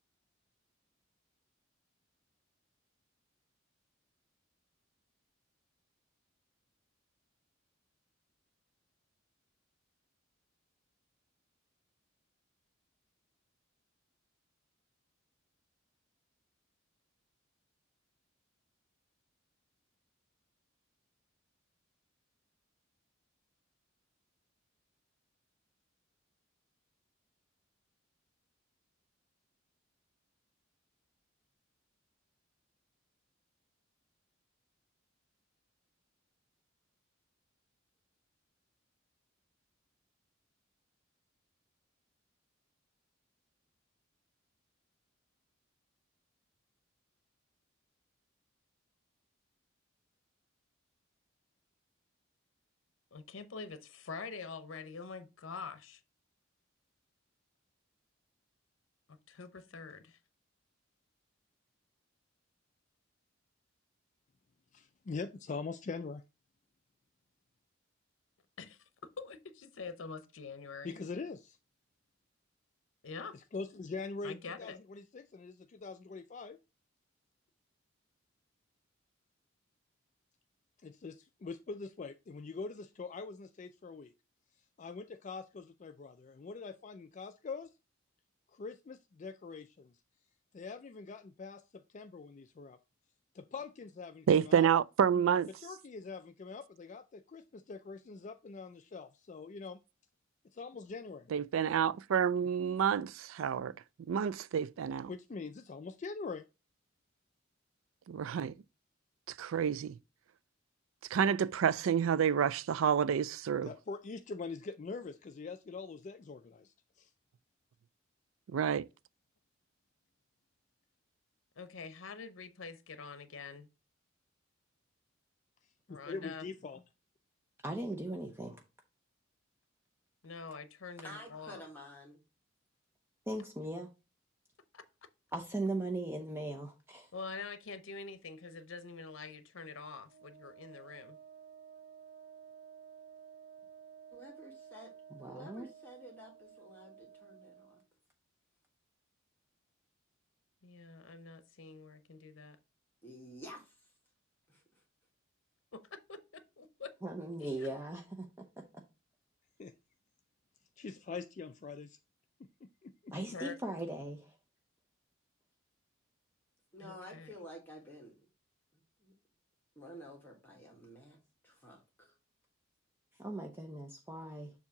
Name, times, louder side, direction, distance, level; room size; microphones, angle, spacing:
voice 1, 53.1-56.0 59.1-60.2 68.6-68.8 69.2-71.0 73.0-73.3 74.2-74.8 121.6-123.7 125.9-126.4 130.2-131.6 134.7-134.8 137.1-141.2 150.6-152.6 155.7-157.1 157.4-157.7 163.3-163.6 166.8-167.3, left 4 dB, 80° left, 0.7 m, -46 dB
voice 2, 64.7-66.2 70.8-71.6 73.3-76.6 80.8-84.1 84.8-87.7 88.5-89.9 90.5-92.8 93.3-94.7 95.6-99.8 100.5-101.3 105.1-106.4 113.6-117.1 125.9-126.8 159.6-159.7 160.8-162.0 162.6-163.4, left 4 dB, 40° left, 0.3 m, -44 dB
voice 3, 94.3-95.5 101.3-103.7 104.1-105.1 108.1-108.6 109.4-110.0 111.1-113.7 118.5-118.9, right 8 dB, 90° right, 0.4 m, -29 dB
voice 4, 127.6-128.6 133.3-133.9 135.3-137.1 145.1-145.7 157.0-158.6 163.1-164.3 173.2-174.5, right 2 dB, 10° right, 0.6 m, -39 dB
voice 5, 131.0-132.2 144.1-144.9 145.2-147.8 153.0-153.7 154.5-154.6 166.7-168.2 169.0-169.1 169.7-171.2 171.4-172.1, equal, 10° left, 1.6 m, -51 dB
Wind instrument woodwind instrument, 140.0-147.9, right 8 dB, 70° right, 0.7 m, -54 dB
7.0 x 2.8 x 5.7 m
head